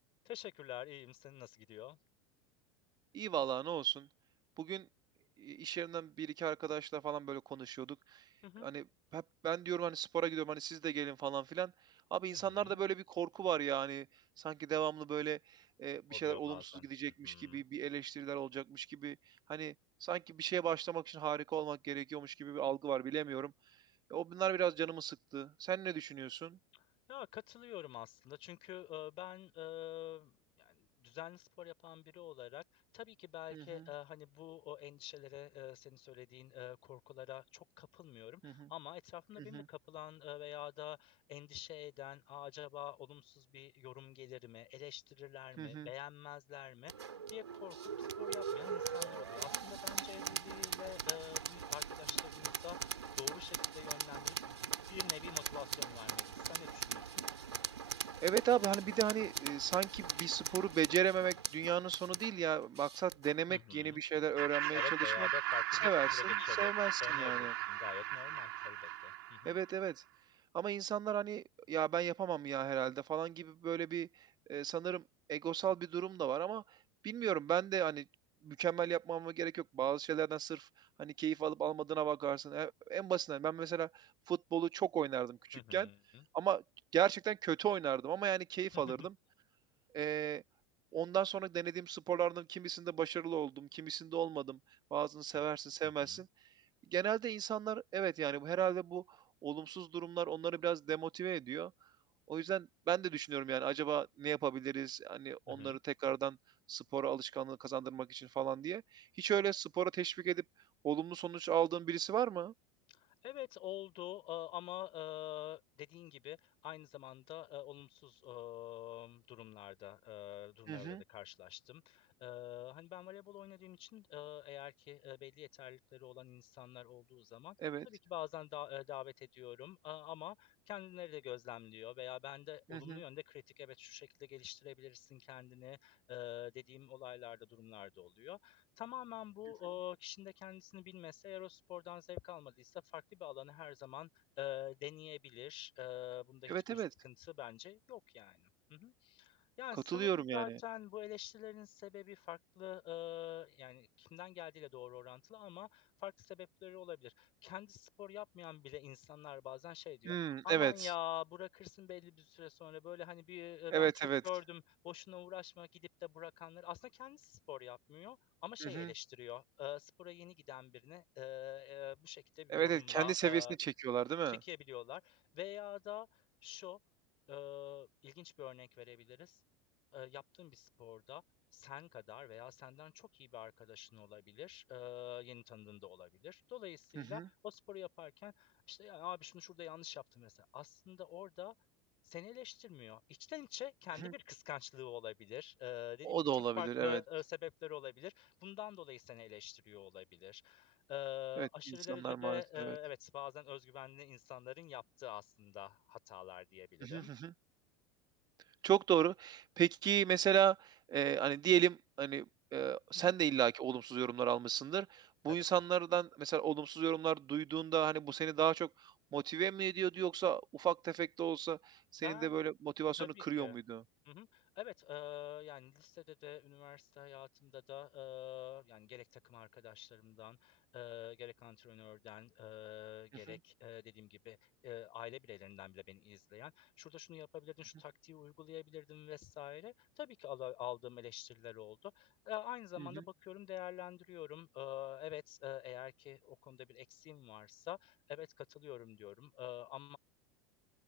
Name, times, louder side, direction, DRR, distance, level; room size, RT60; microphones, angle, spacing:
voice 1, 0.3-2.0 8.4-8.7 12.3-12.8 16.1-16.9 17.2-17.6 26.7-26.8 27.1-54.6 54.9-57.3 63.5-64.0 64.7-66.7 67.0-69.6 85.5-86.2 88.7-89.1 95.3-95.6 95.8-96.2 105.5-105.8 112.9-127.6 127.8-144.1 144.4-163.9 164.2-173.6 174.3-176.1 176.4-176.8 177.3-179.4 179.9-181.2 181.5-191.5 192.0-196.3 196.6-207.1 212.9-213.2 215.3-215.4 222.0-222.4 223.0-223.6 224.1-234.4 234.6-250.0, left 15 dB, 40° left, 3.8 m, -48 dB
voice 2, 3.1-4.1 4.6-4.9 5.4-8.2 8.6-8.8 9.1-11.7 12.1-14.1 14.4-19.2 19.5-19.7 20.0-23.5 24.1-26.6 33.5-33.8 38.4-38.7 39.5-39.6 45.6-45.9 58.2-65.3 65.8-67.5 69.4-69.9 70.5-74.1 74.5-75.0 75.3-76.6 77.0-78.0 78.4-80.7 81.0-85.9 86.3-86.6 86.9-89.1 89.9-90.4 90.9-94.6 94.9-96.3 96.9-99.2 99.4-101.7 102.3-106.4 106.7-110.4 110.8-112.5 120.7-121.0 127.6-127.9 132.7-133.0 146.5-146.9 149.9-150.6 160.0-160.9 163.7-164.2 168.6-168.9 172.5-174.4 186.9-187.3 194.0-194.1 196.0-197.0 201.4-202.7 206.8-207.3 208.6-212.2 212.5-223.8 233.3-233.4, right 10 dB, 30° right, 1.4 m, -35 dB
sound 1, 46.9-63.4, right 7 dB, 75° right, 2.4 m, -41 dB
Laughter, 64.4-69.7, right 18 dB, 55° right, 3.3 m, -36 dB
open air
figure-of-eight pair, 80°, 14 cm